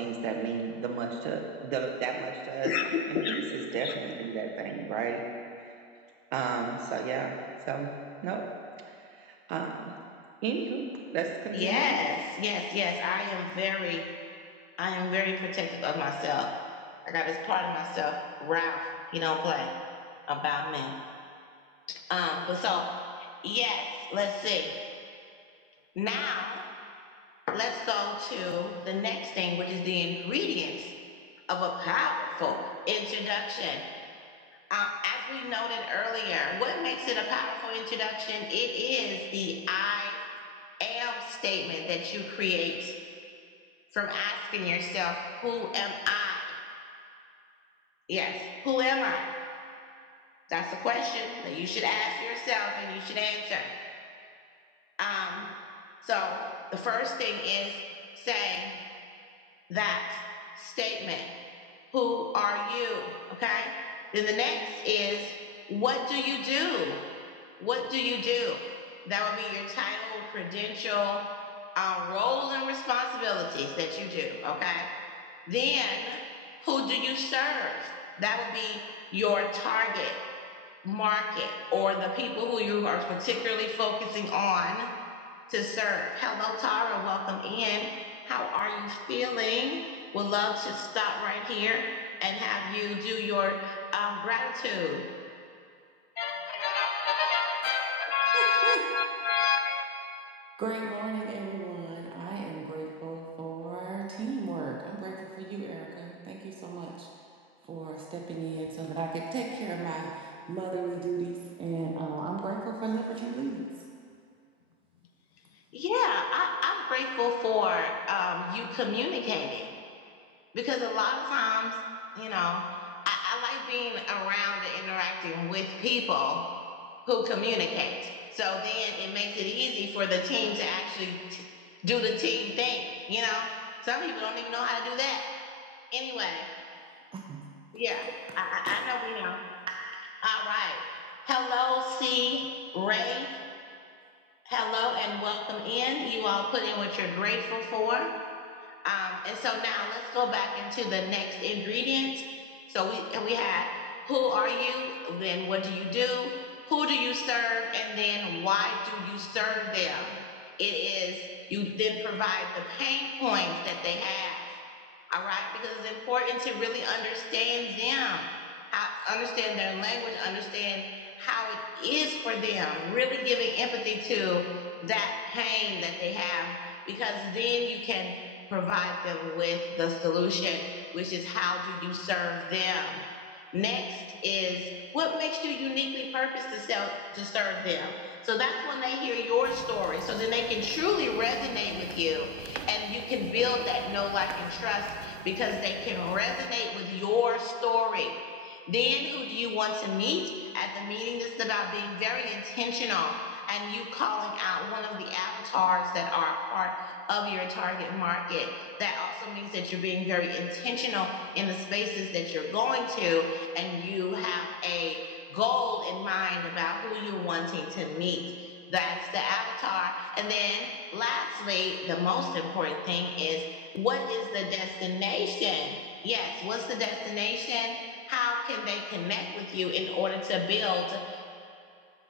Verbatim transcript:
Does that mean the much to the that much to us? And this is definitely that thing, right? Um, so yeah, so no. Um, anywho, let's continue. Yes, yes, yes. I am very, I am very protective of myself. I got this part of myself, Ralph. He don't play about me. Um, but so yes, let's see. Now let's go to the next thing, which is the ingredients of a powerful introduction. Um, as we noted earlier, what makes it a powerful introduction? It is the I am statement that you create from asking yourself, who am I? Yes, who am I? That's a question that you should ask yourself and you should answer. Um, so the first thing is saying that statement. Who are you? Okay? Then the next is, what do you do? What do you do? That would be your title, credential, uh, roles and responsibilities that you do. Okay? Then, who do you serve? That would be your target market or the people who you are particularly focusing on to serve. Hello, Tara. Welcome in. How are you feeling? Would love to stop right here and have you do your um, gratitude. Great morning, everyone. I am grateful for teamwork. I'm grateful for you, Erica. Thank you so much for stepping in so that I could take care of my motherly duties. And uh, I'm grateful for leveraging leads. Yeah, I, I'm grateful for um, you communicating because a lot of times, you know, I, I like being around and interacting with people who communicate. So then it makes it easy for the team to actually t- do the team thing, you know? Some people don't even know how to do that. Anyway, yeah, I, I, I know we know. All right. Hello, C. Ray. Hello and welcome in. You all put in what you're grateful for. Um, and so now let's go back into the next ingredient. So we we had who are you? Then what do you do? Who do you serve? And then why do you serve them? It is you then provide the pain points that they have. All right, because it's important to really understand them, how, understand their language, understand how it is for them. Really giving empathy to that pain that they have, because then you can provide them with the solution, which is how do you serve them. Next is what makes you uniquely purposed to sell, to serve them. So that's when they hear your story, so then they can truly resonate with you, and you can build that know, like, and trust because they can resonate with your story. Then who do you want to meet? At the meeting, this is about being very intentional and you calling out one of the avatars that are part of your target market. That also means that you're being very intentional in the spaces that you're going to, and you have a goal in mind about who you're wanting to meet. That's the avatar. And then lastly, the most important thing is, what is the destination? Yes, what's the destination? How can they connect with you in order to build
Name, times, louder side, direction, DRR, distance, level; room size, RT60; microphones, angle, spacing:
voice 1, 0.0-2.7 3.1-5.2 6.3-7.4 7.7-7.9 8.2-8.4 9.2-9.9 10.4-10.8 11.1-12.0, right 6 dB, 55° right, 3 dB, 0.9 m, -33 dB
voice 2, 2.6-3.4 3.7-4.0 11.5-14.1 14.8-16.6 17.1-19.8 20.3-21.0 21.9-24.8 26.0-26.8 27.5-30.9 31.5-33.9 34.7-40.3 40.8-43.0 43.9-46.6 48.1-49.4 50.5-53.8 55.0-55.5 56.0-57.8 58.2-58.8 59.7-60.2 60.6-61.3 61.9-65.4 65.7-67.1 67.6-68.7 69.0-71.3 71.8-75.0 75.5-76.2 76.6-78.9 79.1-80.3 80.8-85.0 85.5-88.0 88.3-89.9 90.1-95.1 96.2-100.3 115.7-119.7 120.5-121.8 122.2-126.5 127.1-131.5 131.8-135.3 135.9-136.5 137.7-138.1 138.4-139.4 140.2-141.0 141.3-142.5 142.7-143.4 144.5-148.2 148.8-152.2 152.7-160.3 160.6-164.5 165.1-168.3 168.7-183.1 183.5-223.5 223.7-231.3, left 6 dB, 75° left, 6 dB, 0.7 m, -30 dB
voice 3, 98.3-98.8 100.6-107.1 107.6-113.7 137.1-137.4 138.0-138.1 138.7-138.8 139.0-139.1 139.7-140.1 173.4-173.5, right 4 dB, 15° right, 1 dB, 0.5 m, -35 dB
sound 1, 189.4-196.5, right 8 dB, 80° right, 0.5 m, -43 dB
6.7 x 5.7 x 3.9 m, 2.4 s
hypercardioid pair, 110°, 31 cm